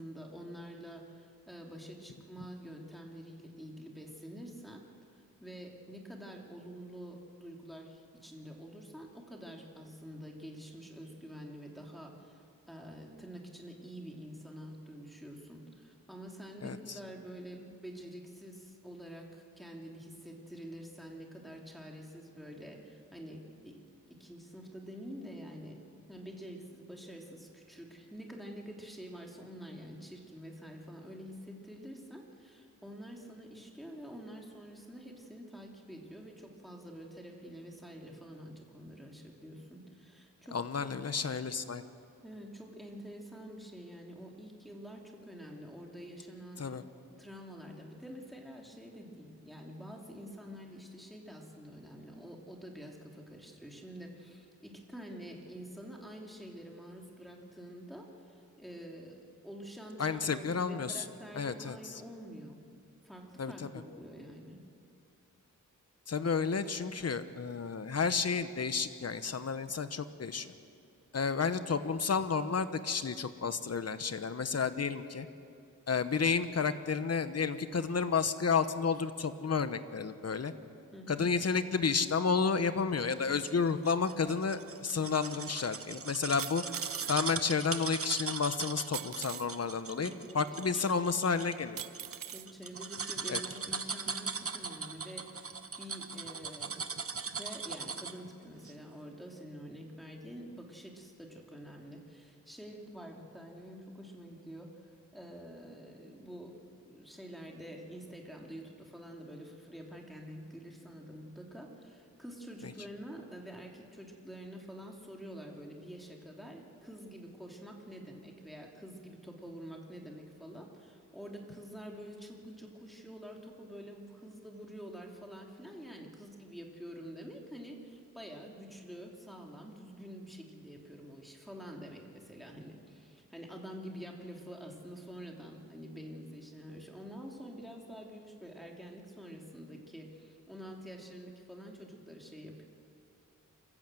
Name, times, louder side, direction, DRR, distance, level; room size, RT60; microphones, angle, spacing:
voice 1, 0.0-4.8 5.4-25.8 26.1-40.6 42.2-46.7 47.1-62.6 63.0-64.6 80.9-81.3 90.0-91.0 92.3-95.5 95.8-104.7 105.1-106.6 106.8-142.7, equal, ahead, -1 dB, 3.0 m, -47 dB
voice 2, 40.5-41.8 46.6-46.8 60.0-61.0 61.3-61.8 63.4-63.7 66.1-70.5 71.1-75.3 75.9-80.5 81.1-86.6 87.1-91.8 93.3-93.4 112.6-112.7, left 5 dB, 50° left, 11 dB, 1.1 m, -31 dB
sound 1, 83.1-98.3 98.7-98.8, right 5 dB, 45° right, 1.0 m, -39 dB
sound 2, 85.1-85.2 86.4-87.2 88.9-89.5 90.5-90.6 91.8-92.5 93.2-93.3, right 11 dB, 85° right, 0.6 m, -42 dB
26.0 x 14.5 x 7.8 m, 2.5 s
wide cardioid pair, 80°, 33 cm